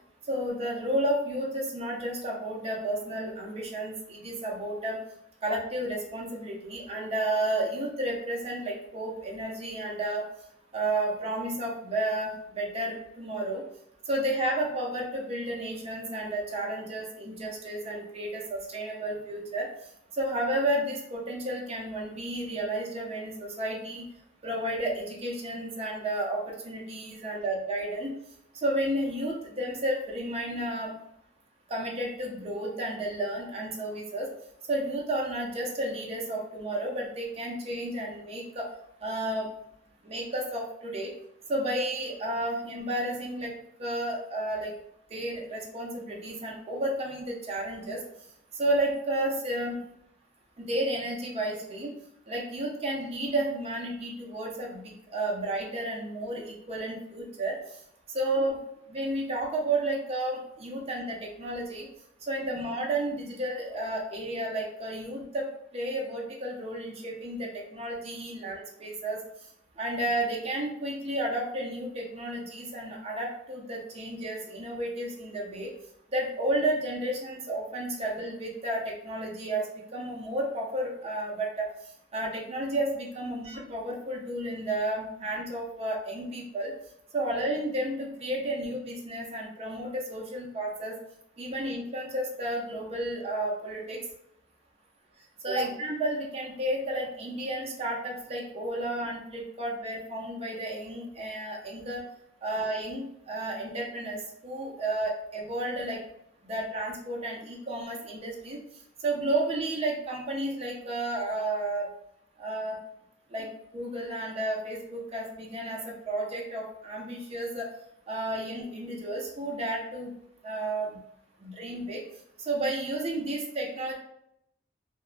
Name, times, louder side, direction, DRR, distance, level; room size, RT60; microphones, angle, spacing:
voice 1, 0.3-5.0 5.4-10.2 10.7-13.6 14.1-19.7 20.1-24.0 24.4-28.1 28.5-30.9 31.7-34.3 34.7-38.7 39.0-39.5 40.0-41.1 41.5-43.5 43.8-44.7 45.1-48.0 48.5-49.8 50.6-51.9 52.3-57.6 58.1-58.6 58.9-61.9 62.3-65.5 65.7-69.2 69.8-75.7 76.1-81.7 82.1-86.7 87.1-90.9 91.4-94.0 95.4-102.0 102.4-106.0 106.4-108.6 109.0-111.9 112.4-112.8 113.3-113.5 113.7-117.7 118.1-120.1 120.4-121.0 121.4-122.0 122.4-123.9, right 1 dB, 30° right, -2 dB, 0.4 m, -32 dB
3.0 x 2.1 x 2.4 m, 0.76 s
head